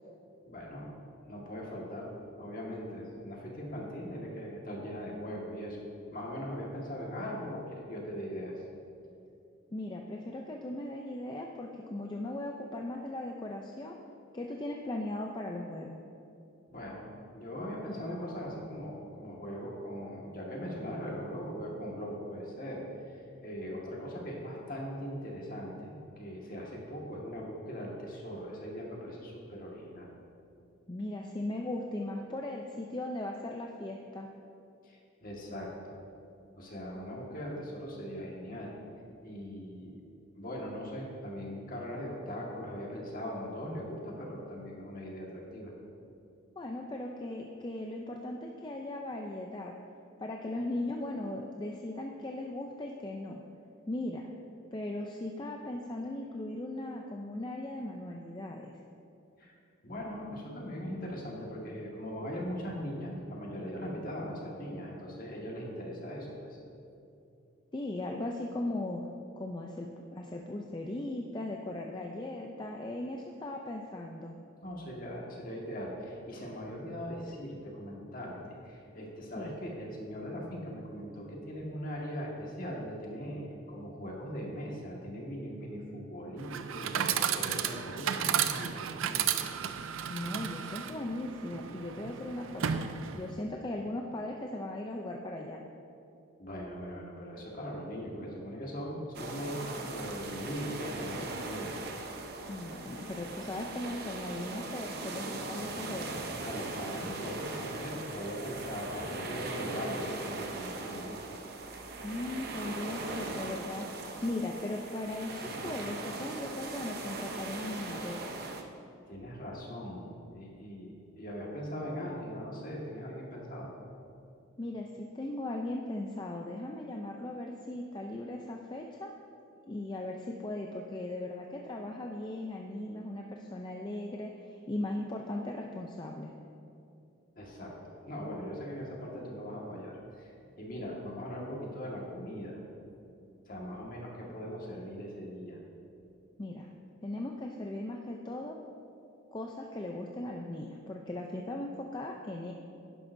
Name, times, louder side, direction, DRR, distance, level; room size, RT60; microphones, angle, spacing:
voice 1, 0.4-0.9 1.3-5.8 6.1-8.5 16.7-17.1 17.3-30.1 34.8-36.0 36.6-38.7 39.2-40.0 40.4-45.7 59.4-59.6 59.8-66.6 74.6-83.4 83.7-89.3 96.4-101.7 106.4-111.1 119.1-123.7 137.4-137.7 138.0-142.6 143.5-145.6, equal, 45° left, -2 dB, 1.7 m, -40 dB
voice 2, 9.7-14.0 14.3-16.0 30.9-34.3 46.6-49.7 50.2-53.4 53.9-54.3 54.7-58.7 67.7-69.0 69.4-74.3 79.4-79.6 90.1-92.8 93.1-95.6 102.5-106.2 112.0-118.3 124.6-129.1 129.7-136.3 146.4-146.7 147.0-148.6 149.3-152.5, left 1 dB, 20° left, 1 dB, 0.4 m, -38 dB
Chatter / Coin (dropping), 86.4-93.4, right 8 dB, 90° right, 0.4 m, -33 dB
sound 1, 99.1-118.6, right 2 dB, 50° right, 0.8 m, -40 dB
11.0 x 10.5 x 2.6 m, 2.6 s
head